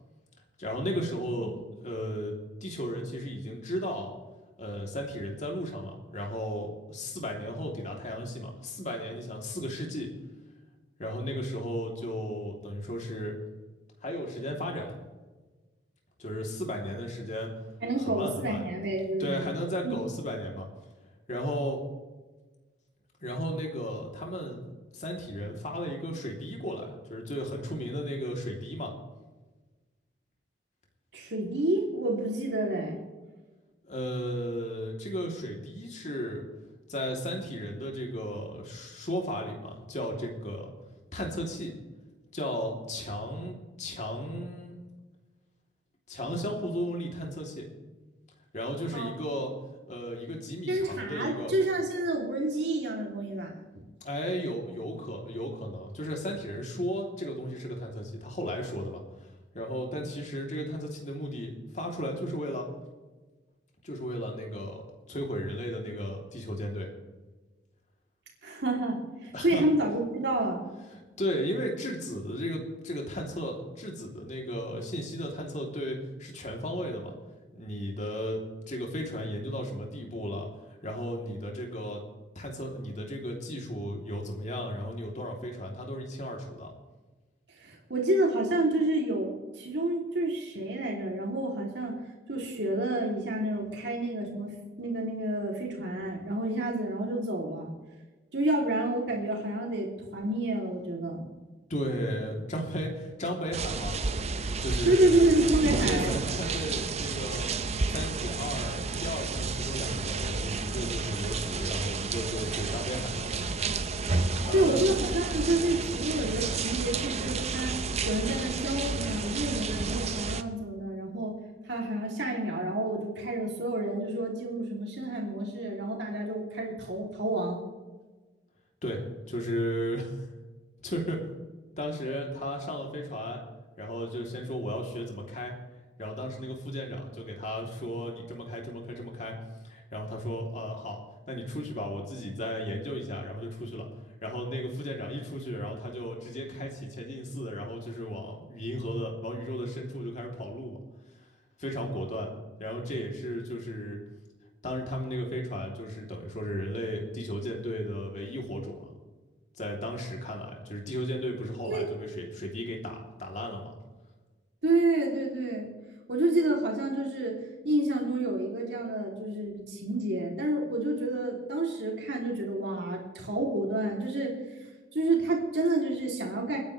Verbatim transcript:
假如那个时候，呃，地球人其实已经知道，呃，三体人在路上了，然后四百年后抵达太阳系嘛，四百年，你想四个世纪，然后那个时候就等于说是还有时间发展，就是四百年的时间还能苟四百很漫很漫，年呗，就对，还是能再苟四百年嘛。然后，然后那个他们三体人发了一个水滴过来，就是最很出名的那个水滴嘛。水滴，我不记得嘞。呃，这个水滴是在三体人的这个说法里嘛，叫这个探测器，叫强强强相互作用力探测器，然后就是一个呃一个几米侦长的一查，就个，像现在无人机一样的东西吧？哎，有有可有可能，就是三体人说这个东西是个探测器，他后来说的吧。然后，但其实这个探测器的目的发出来就是为了就是为了那个摧毁人类的那个地球舰队。所以他们早就知道了。对，因为质子的这个这个探测，质子的那个信息的探测，对，是全方位的嘛。你的这个飞船研究到什么地步了？然后你的这个探测，你的这个技术有怎么样？然后你有多少飞船，它都是一清二楚的。我记得好像就是有其中就是谁来着，然后好像就学了一下那种开那个什么那个那个飞船，然后一下子然后就走了，就要不然我感觉好像得团灭了，我觉得。对，张北张北海嘛，就是对对对对，东北他对海。他对这个三体二一二三其中两个小船，一个就是罗辑，然后一个就是张北海嘛。对，我记得好像是就是其中有一个情节，就是他有人在那教他用的，然后怎么样子的，然后他好像下一秒，然后我就开着所有人就说进入什么深海模式，然后大家就开始逃逃亡。对，就是就是当时他上了飞船，然后就先说我要学怎么开，然后当时那个副舰长就给他说你这么开，这么开，这么开，然后他说呃好，那你出去吧，我自己再研究一下，然后就出去了。然后那个副舰长一出去，然后他就直接开启前进四，然后就是往银河的往宇宙的深处就开始跑路嘛，非常果断。然后这也是就是当时他们那个飞船就是等于说是人类地球舰队的唯一火种了。在当时看来，就是地球舰队不是后来就被水水滴给打打烂了吗？对对对，我就记得好像就是印象中有一个这样的就是情节，但是我就觉得当时看就觉得哇，好果断，就是就是他真的就是想要干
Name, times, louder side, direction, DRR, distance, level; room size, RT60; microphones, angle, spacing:
voice 1, 0.6-2.3 2.6-4.1 4.6-10.1 11.0-13.3 14.0-14.9 16.2-17.5 18.0-18.6 19.2-20.7 21.3-21.8 23.2-28.9 33.8-36.4 36.9-40.7 41.1-41.8 42.3-44.8 46.1-47.7 48.5-49.5 49.9-51.5 54.0-59.0 59.5-62.7 63.8-64.8 65.1-66.9 69.3-69.6 71.2-77.1 77.5-80.5 80.8-82.0 82.3-86.7 101.7-104.0 104.6-105.2 105.8-107.5 107.9-113.3 114.4-114.9 128.8-130.3 130.8-131.2 131.8-133.4 133.8-135.5 136.0-139.4 139.6-141.0 141.3-143.9 144.2-150.8 151.6-152.3 152.6-154.0 154.6-158.9 159.6-163.7, equal, 45° left, 1 dB, 3.0 m, -35 dB
voice 2, 17.8-19.5 19.8-20.0 31.1-33.0 48.9-49.1 50.7-53.6 68.4-70.6 87.6-92.0 92.3-97.7 98.3-101.3 104.8-106.1 114.5-121.4 121.7-127.6 161.6-161.9 164.6-165.7 166.1-174.4 174.9-176.6, right 1 dB, 80° right, -1 dB, 3.0 m, -29 dB
sound 1, 103.5-120.4, right 4 dB, 40° right, 0.7 m, -31 dB
29.0 x 10.5 x 3.3 m, 1.2 s
head